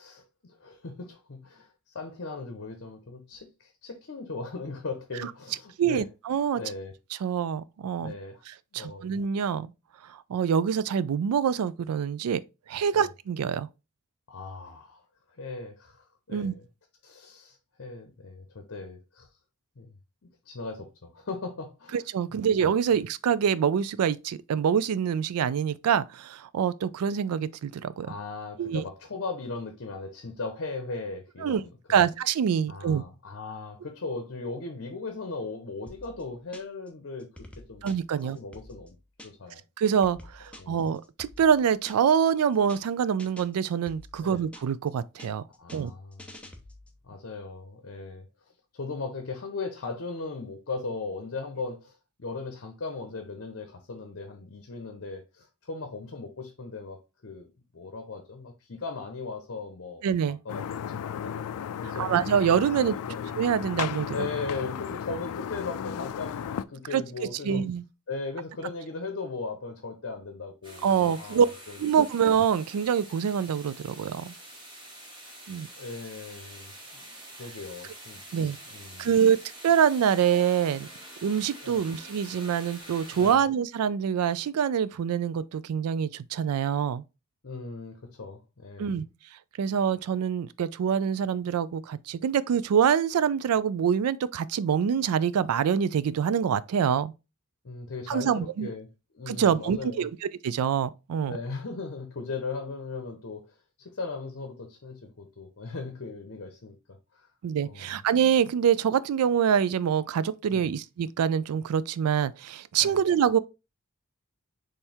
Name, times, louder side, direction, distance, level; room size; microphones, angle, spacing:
voice 1, 0.0-6.1 6.5-6.9 8.0-8.4 8.7-9.1 12.9-13.1 14.3-15.0 15.3-16.7 17.0-19.3 19.8-19.9 20.2-22.0 22.3-22.5 28.0-32.1 32.7-37.9 38.2-39.6 40.6-40.8 44.2-44.5 45.6-46.3 47.0-48.3 48.7-57.5 57.7-60.1 60.4-62.1 62.8-63.3 64.1-67.7 68.1-71.8 74.3-74.8 75.8-76.7 77.0-77.1 77.4-78.2 78.7-79.1 81.6-81.8 83.2-83.4 87.4-89.0 97.6-98.9 99.1-100.1 101.3-106.8 107.1-107.3 107.6-108.0 110.5-110.7 112.8-113.0, left 3 dB, 60° left, 0.8 m, -38 dB
voice 2, 5.8-6.6 7.2-8.1 8.7-9.7 10.1-12.4 12.7-13.7 16.3-16.5 21.9-28.1 28.6-28.8 31.4-31.6 31.9-33.0 37.8-38.4 39.8-45.4 45.7-45.9 60.0-60.4 62.0-62.9 63.3-64.3 66.9-67.0 67.4-67.8 70.8-71.5 71.8-74.3 75.5-75.7 78.3-78.6 79.0-79.4 79.6-80.9 81.2-87.0 88.8-89.1 89.6-97.1 98.1-98.7 99.3-100.1 100.4-101.4 107.4-113.4, right 7 dB, 80° right, 0.3 m, -25 dB
sound 1, 35.9-36.9 37.2-39.6 39.9-42.2 42.5-42.9 43.2-44.9 45.2-47.0, left 1 dB, 5° left, 0.7 m, -49 dB
sound 2, 60.5-66.6, left 8 dB, 80° left, 0.3 m, -34 dB
sound 3, 70.6-83.4, right 1 dB, 20° right, 1.6 m, -46 dB
4.4 x 3.3 x 3.4 m
head